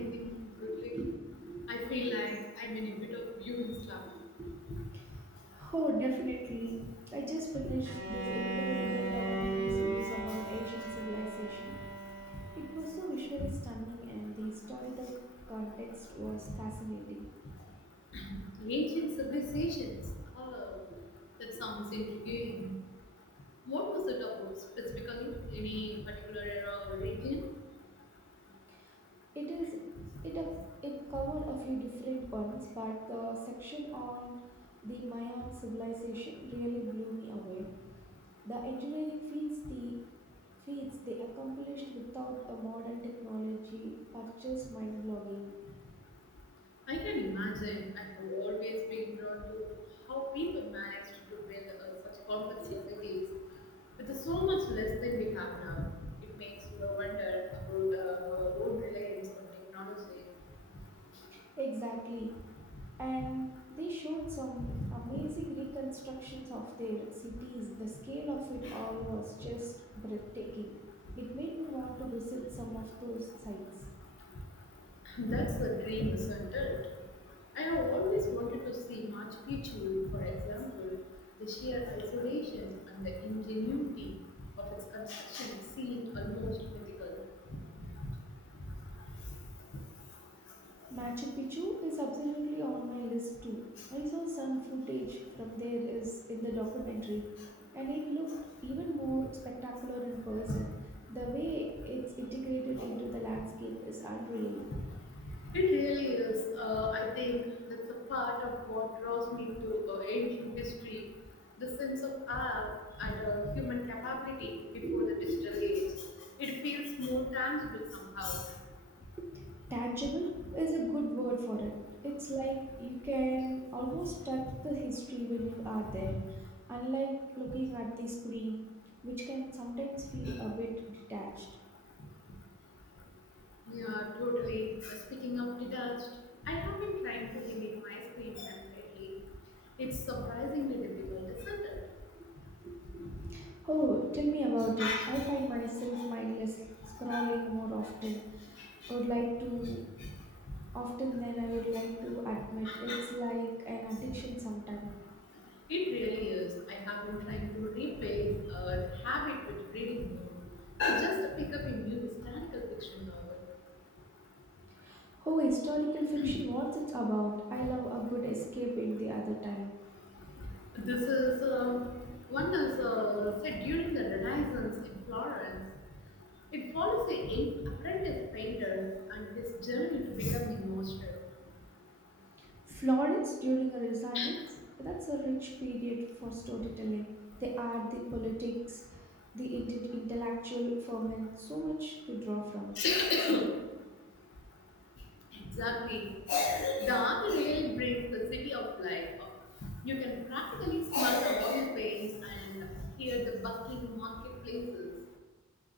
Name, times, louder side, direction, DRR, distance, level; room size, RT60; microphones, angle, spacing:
voice 1, 0.0-0.9 1.7-4.0 18.1-20.0 20.4-20.7 21.6-22.7 23.7-24.5 24.8-27.4 46.9-49.6 50.1-51.0 51.5-51.9 52.3-52.5 52.7-53.3 54.1-55.8 56.4-57.4 57.7-59.2 59.7-60.2 65.1-65.2 68.6-68.8 75.2-76.8 77.6-80.9 81.4-84.1 84.6-87.1 98.3-98.4 100.5-100.6 102.8-102.9 105.5-107.5 108.1-111.0 111.6-112.7 113.0-114.5 114.9-115.0 115.4-115.9 116.4-117.7 117.9-118.4 126.1-126.2 130.2-130.3 133.7-135.0 135.2-136.0 136.5-138.6 139.0-139.1 139.8-141.8 144.8-145.4 145.9-146.1 147.1-147.3 148.8-148.9 150.0-150.1 152.7-153.1 155.7-160.3 160.8-162.6 162.9-163.4 166.2-166.4 170.7-171.9 172.3-174.7 175.1-175.6 176.5-181.2 184.1-184.3 192.8-193.5 195.5-196.0 196.3-199.0 199.6-202.6 203.0-204.1 204.4-204.9, left 2 dB, 60° left, 1 dB, 0.4 m, -35 dB
voice 2, 0.7-1.7 2.1-2.2 4.4-5.0 5.5-6.8 7.1-11.7 12.6-15.1 15.5-17.2 20.9-21.0 29.4-29.7 30.2-30.5 30.8-34.3 34.8-37.7 38.4-39.9 40.7-45.5 61.3-62.3 63.0-63.4 63.8-69.7 70.0-70.7 71.2-73.6 90.9-93.6 93.9-97.2 97.7-98.3 98.6-100.7 101.1-104.6 114.4-115.7 119.2-119.3 119.7-121.7 122.0-126.2 126.7-128.6 129.0-131.4 142.2-142.3 142.6-146.5 147.0-148.6 148.9-149.8 150.7-154.9 160.5-160.6 164.8-169.7 182.7-184.4 184.8-187.1 187.4-189.0 189.3-192.8, right 1 dB, 10° right, -2 dB, 0.3 m, -37 dB
Bowed string instrument, 7.8-12.8, right 3 dB, 75° right, 0.5 m, -37 dB
3.5 x 2.2 x 2.5 m, 1.2 s
head